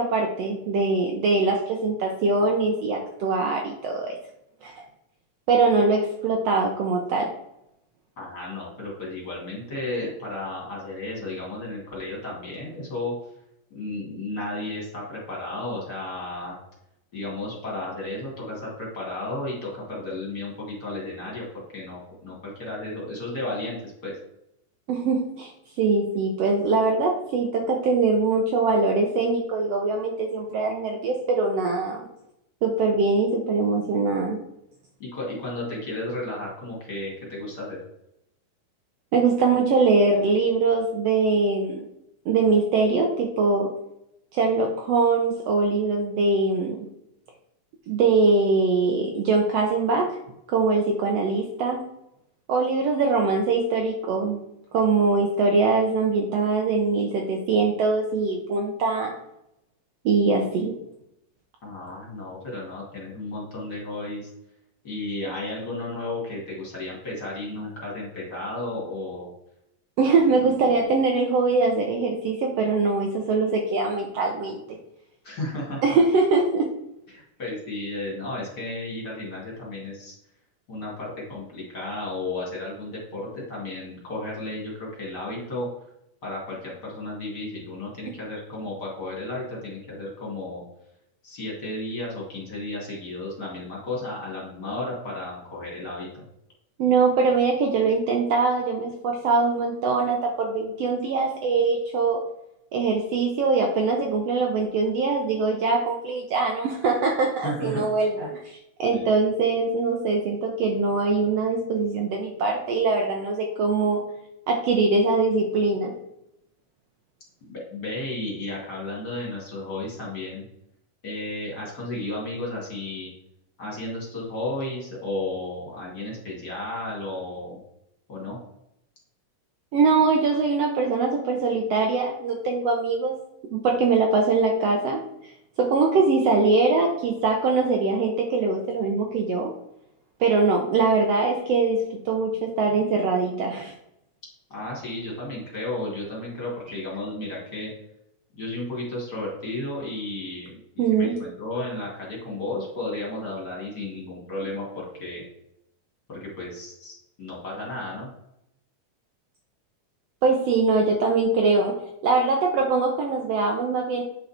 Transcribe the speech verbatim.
Aparte de, de las presentaciones y actuar y todo eso. Pero no lo he explotado como tal. Ah, no, pero pues igualmente para hacer eso, digamos en el colegio también, eso mm, nadie está preparado, o sea, digamos para hacer eso toca estar preparado y toca perder el miedo un poquito al escenario, porque no, no cualquiera hace eso, eso es de valientes, pues. Sí, sí, pues la verdad sí toca tener mucho valor escénico y obviamente siempre hay nervios, pero nada, súper bien y súper emocionada. Y, cu- y cuando te quieres relajar, como que, ¿qué te gusta hacer? Me gusta mucho leer libros de, de misterio, tipo Sherlock Holmes o libros de, de John Kassenbach, como El psicoanalista, o libros de romance histórico, como historias ambientadas en mil setecientos y punta y así. Ah, no, pero no, tienes un montón de hobbies. ¿Y hay alguno nuevo que te gustaría empezar y nunca has empezado? O Me gustaría tener el hobby de hacer ejercicio, pero no, eso solo se queda mentalmente. pues sí, eh, no, es que ir al gimnasio también es una parte complicada o hacer algún deporte, también cogerle, yo creo que el hábito para cualquier persona es difícil. Uno tiene que hacer como, para coger el hábito, tiene que hacer como siete días o quince días seguidos la misma cosa a la misma hora para coger el hábito. No, pero mira que yo lo he intentado, yo me he esforzado un montón, hasta por veintiún días he hecho ejercicio y apenas se cumplen los veintiún días, digo ya cumplí, ya no más, así no vuelvo. Sí. Entonces, no sé, siento que no hay una disposición de mi parte y la verdad no sé cómo adquirir esa disciplina. Ve, ve y, y acá hablando de nuestros hobbies también, eh, ¿has conseguido amigos así haciendo estos hobbies o alguien especial o, o no? No, yo soy una persona súper solitaria, no tengo amigos porque me la paso en la casa. Supongo que si saliera, quizá conocería gente que le guste lo mismo que yo, pero no, la verdad es que disfruto mucho estar encerradita. Ah, sí, yo también creo, yo también creo porque digamos, mira que yo soy un poquito extrovertido y, y si me Mm. encuentro en la calle con vos, podríamos hablar y sin ningún problema porque, porque pues no pasa nada, ¿no? Pues sí, no, yo también creo. La verdad te propongo que nos veamos más bien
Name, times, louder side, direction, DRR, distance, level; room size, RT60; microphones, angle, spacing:
voice 1, 0.0-4.2 4.6-4.8 5.5-7.3 24.9-25.5 25.8-32.1 32.6-34.4 39.1-41.9 42.2-43.7 44.3-46.9 47.9-50.2 50.5-51.8 52.5-54.4 54.7-59.1 60.0-60.8 70.0-74.8 75.8-76.7 96.8-102.2 102.7-114.0 114.5-115.9 129.7-133.2 133.5-135.3 135.6-139.5 140.2-143.7 150.8-151.2 160.2-164.0, right 3 dB, 90° right, 1 dB, 1.4 m, -22 dB
voice 2, 8.2-13.1 13.7-16.6 17.1-21.4 21.7-24.2 35.0-37.8 61.6-64.3 64.8-69.3 70.2-70.5 75.2-75.8 77.1-80.1 80.7-85.7 86.2-90.6 91.2-96.2 107.4-107.8 108.2-108.3 108.9-109.1 117.5-120.4 121.0-123.1 123.6-127.6 128.1-128.4 144.5-147.7 148.4-155.2 156.1-158.1, left 2 dB, 30° left, -4 dB, 2.6 m, -33 dB
9.1 x 5.6 x 4.3 m, 0.82 s
omnidirectional pair, 4.0 m